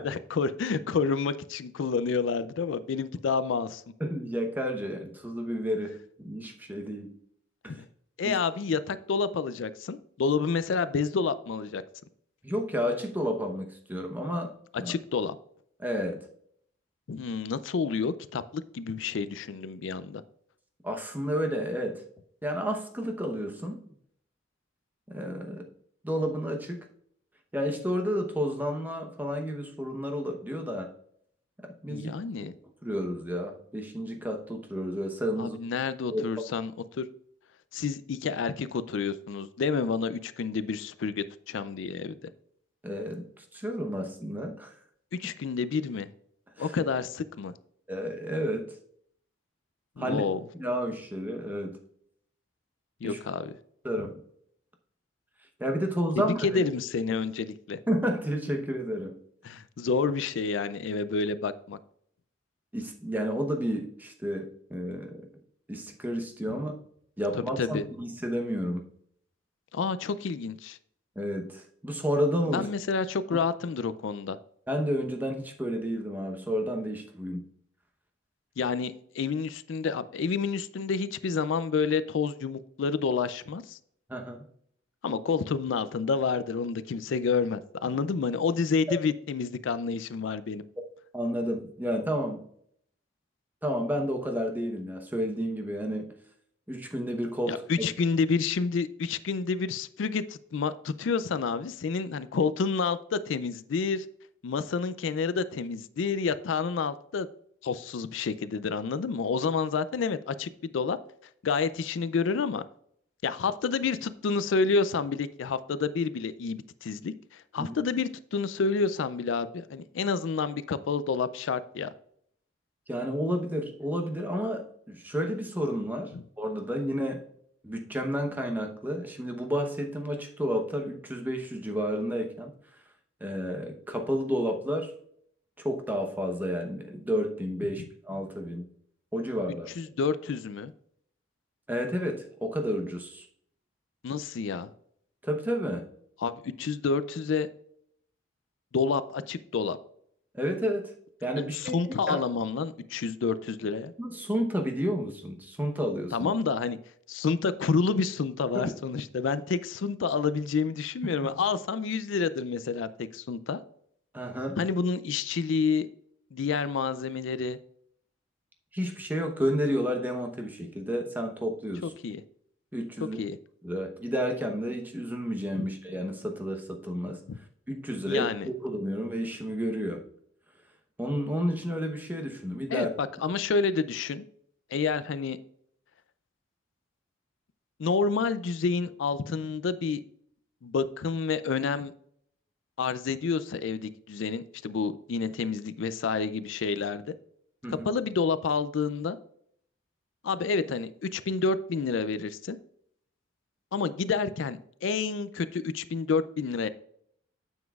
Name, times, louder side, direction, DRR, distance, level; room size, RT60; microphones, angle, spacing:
voice 1, 0.0-3.8 7.8-7.9 8.2-11.8 14.7-15.3 17.1-20.2 31.9-32.5 35.4-37.1 37.7-42.2 45.1-46.1 46.6-47.5 50.0-50.4 53.0-53.5 56.2-57.8 59.4-61.8 66.5-66.6 67.3-67.8 69.7-70.8 72.5-74.4 78.6-83.8 85.0-90.6 97.5-104.1 104.4-107.3 107.6-111.0 111.4-112.6 113.2-121.9 126.1-126.2 139.8-140.7 144.0-144.7 146.2-147.5 148.7-149.8 151.4-153.9 156.1-156.8 157.1-163.6 164.6-165.9 166.3-167.6 172.0-172.2 173.2-173.4 175.5-175.7 177.3-177.4 178.1-178.5 182.7-184.3 184.7-185.4 187.8-190.0 190.6-191.9 192.8-197.2 197.7-199.2 200.2-202.6 203.7-206.7, left 5 dB, 75° left, 15 dB, 0.4 m, -29 dB
voice 2, 4.0-7.1 7.6-7.8 8.2-8.4 12.4-15.0 15.8-16.3 20.8-22.0 22.4-23.9 25.1-25.7 26.0-26.9 27.5-30.9 31.6-32.1 32.4-32.5 32.8-35.6 36.1-36.2 42.8-44.7 46.6-46.7 47.9-48.8 50.0-50.2 50.6-51.8 53.0-53.2 53.8-54.2 55.6-56.6 57.9-59.2 62.7-65.3 65.7-66.7 67.2-68.9 71.2-72.7 74.7-77.4 84.1-84.5 91.1-92.4 93.6-96.1 96.7-97.6 117.6-117.8 122.9-127.2 127.6-132.5 133.2-134.9 135.6-138.7 139.1-139.7 141.7-143.3 145.2-145.8 150.3-150.9 151.2-152.2 154.0-156.3 158.5-158.7 164.1-164.6 168.7-171.9 172.7-173.2 173.6-177.2 177.7-180.0 181.0-182.9 197.6-197.9, equal, 10° right, 3 dB, 0.8 m, -31 dB
9.3 x 7.2 x 2.4 m, 0.67 s
head